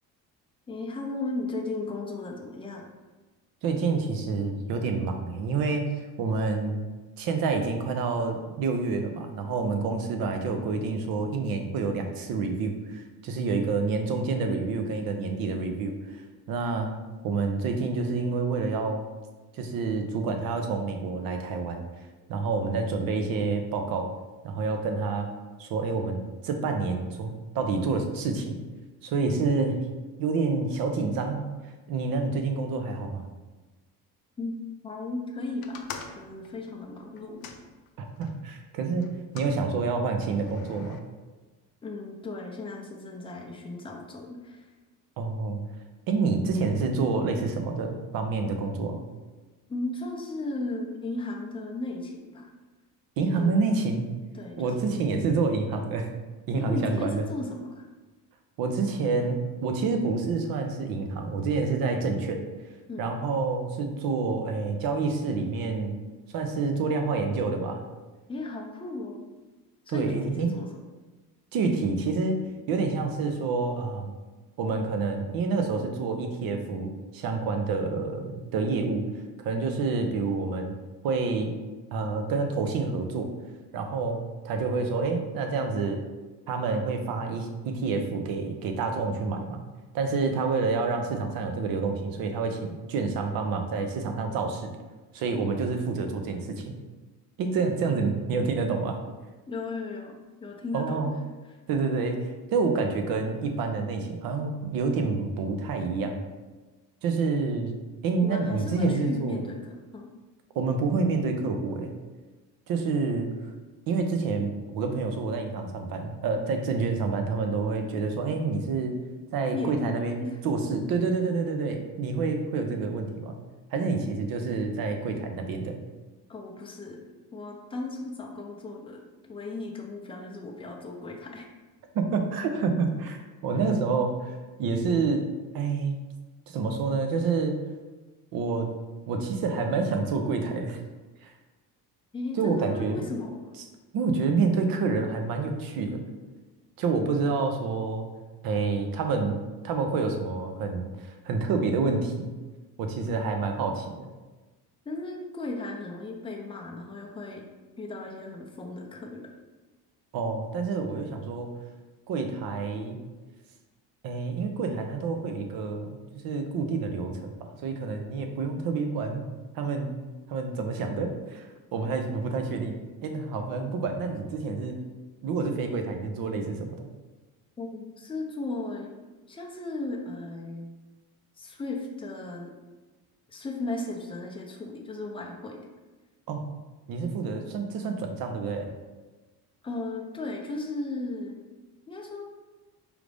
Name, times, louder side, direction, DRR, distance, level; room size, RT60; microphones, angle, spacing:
voice 1, 0.7-2.9 34.4-34.5 34.8-37.4 41.8-44.7 49.7-52.5 53.4-53.6 54.3-54.8 56.5-57.9 62.9-63.1 68.3-69.3 69.9-70.7 79.5-79.6 99.5-101.1 108.2-109.6 109.9-110.1 119.5-120.4 126.3-127.0 127.3-129.0 129.3-131.5 142.1-143.3 154.9-157.4 157.8-159.3 177.6-178.9 179.3-180.7 181.4-182.5 183.3-185.6 189.6-191.4 191.9-192.2, left 2 dB, 15° left, 0 dB, 0.5 m, -35 dB
voice 2, 3.6-6.8 7.2-16.9 17.2-19.0 19.5-21.8 22.3-24.1 24.4-25.3 25.6-28.6 29.0-29.8 30.2-31.5 31.9-33.3 38.0-39.1 39.3-41.0 45.2-45.6 46.1-49.0 53.2-54.1 54.6-56.1 56.5-57.2 58.6-62.4 63.0-66.0 66.3-67.8 69.9-70.5 71.5-74.1 74.6-79.1 79.4-80.8 81.0-81.5 81.9-83.3 83.7-86.0 86.5-89.6 89.9-94.7 95.1-96.8 97.4-99.0 100.7-101.1 101.7-106.2 107.0-107.7 108.0-109.4 110.5-111.9 112.7-113.3 113.9-119.0 119.3-123.4 123.7-125.8 131.9-135.3 135.5-136.0 136.5-137.6 138.3-138.7 139.1-140.8 141.2-141.3 142.3-143.0 143.9-146.0 146.8-148.1 148.4-149.4 149.6-152.3 152.8-154.1 160.1-161.5 162.1-163.0 164.0-169.2 169.5-170.0 170.3-172.8 173.0-174.8 175.2-176.9 186.3-186.5 186.9-188.6, right 4 dB, 65° right, 5 dB, 0.7 m, -28 dB
sound 1, 35.6-38.4 39.0-39.6 40.3-41.0, left 7 dB, 65° left, 0.5 m, -44 dB
4.9 x 2.5 x 3.4 m, 1.2 s
cardioid pair, 140°, 39 cm